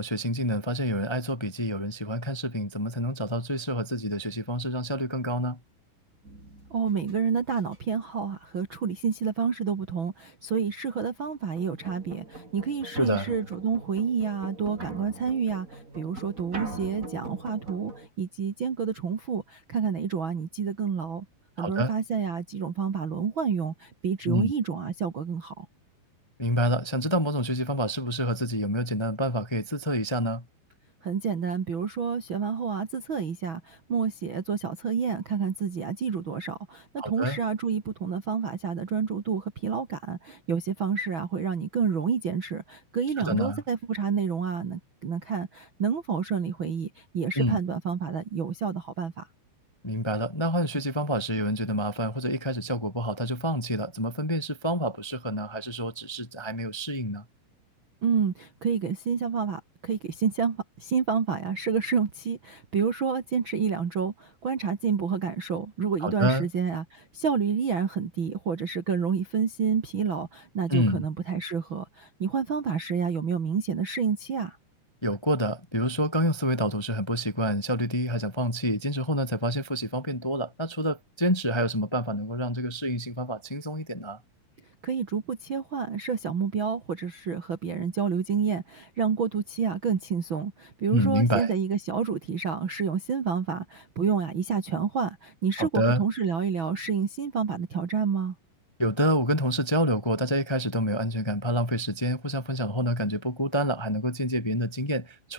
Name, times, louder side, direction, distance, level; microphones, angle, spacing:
voice 1, 0.0-5.6 13.0-13.3 21.6-21.9 24.3-24.5 26.4-30.4 37.0-37.4 43.2-43.6 47.3-47.6 49.8-57.2 66.0-66.5 70.7-71.0 75.0-84.2 90.9-91.5 95.6-96.0 98.8-105.3, equal, 10° left, 1.6 m, -27 dB
sound 1, 6.2-8.0 10.7-10.8 11.5-18.1, right 2 dB, 15° right, 6.6 m, -42 dB
voice 2, 6.7-21.2 21.6-25.6 31.0-49.3 58.0-74.6 84.8-98.3, right 6 dB, 45° right, 1.7 m, -29 dB
omnidirectional pair, 4.9 m